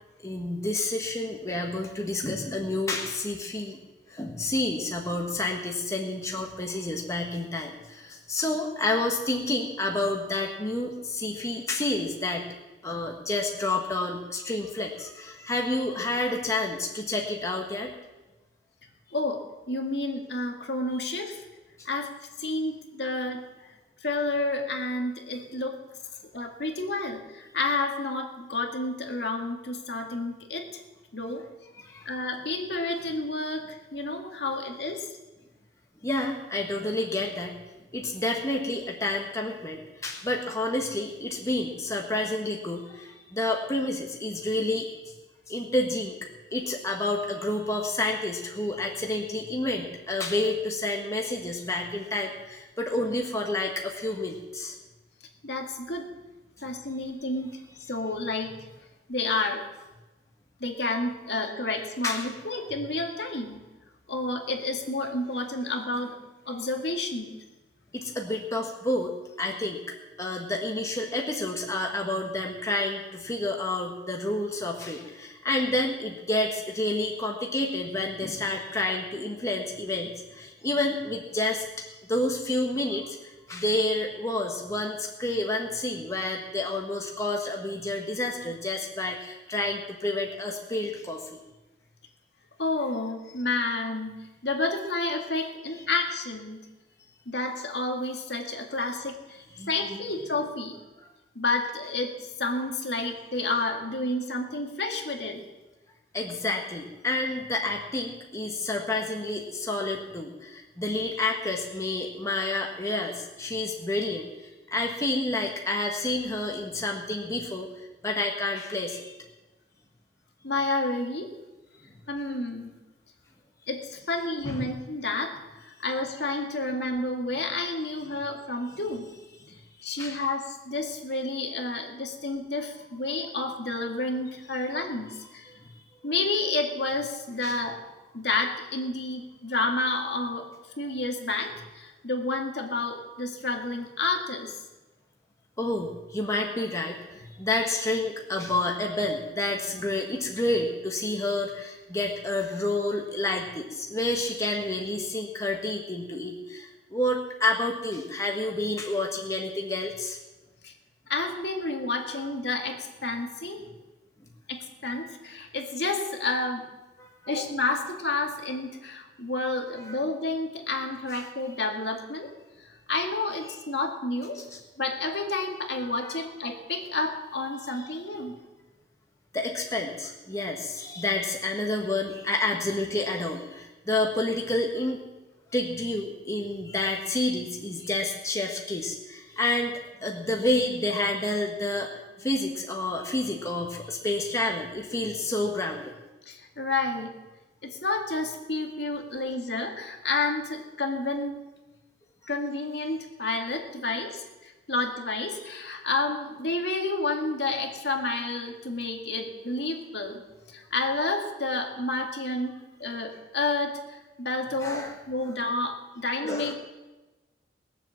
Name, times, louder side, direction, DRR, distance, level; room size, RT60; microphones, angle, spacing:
voice 1, 0.2-3.8 4.1-12.5 12.8-17.9 31.8-32.1 36.0-37.5 37.9-44.9 45.5-46.2 46.5-54.8 62.0-62.3 67.9-69.1 69.4-69.8 70.2-91.2 99.6-99.7 106.1-119.2 124.4-124.7 129.4-129.5 129.8-130.2 135.6-135.7 137.4-137.6 145.6-160.2 167.0-167.4 169.8-170.0 174.3-174.6 175.8-176.1 177.9-178.0 179.3-185.0 185.5-189.7 190.0-191.9 192.2-195.9 214.6-214.9 216.2-216.5, left 2 dB, 15° left, 1 dB, 1.4 m, -29 dB
voice 2, 19.1-21.4 21.9-23.4 24.0-25.8 26.3-30.7 31.1-31.4 32.1-35.1 55.4-56.1 56.6-58.6 59.1-59.6 60.6-63.6 64.1-66.2 66.5-67.4 92.6-96.7 97.3-99.4 99.7-100.8 101.4-105.4 120.4-121.3 122.1-122.8 123.7-129.1 129.8-135.5 136.0-137.8 138.1-144.6 160.6-160.7 161.1-163.6 164.5-166.7 167.3-172.3 172.6-174.4 174.8-178.4 196.3-197.2 197.6-201.3 202.3-210.2 210.5-216.5, left 2 dB, 75° left, 3 dB, 2.1 m, -30 dB
20.5 x 7.5 x 7.4 m, 1.1 s
head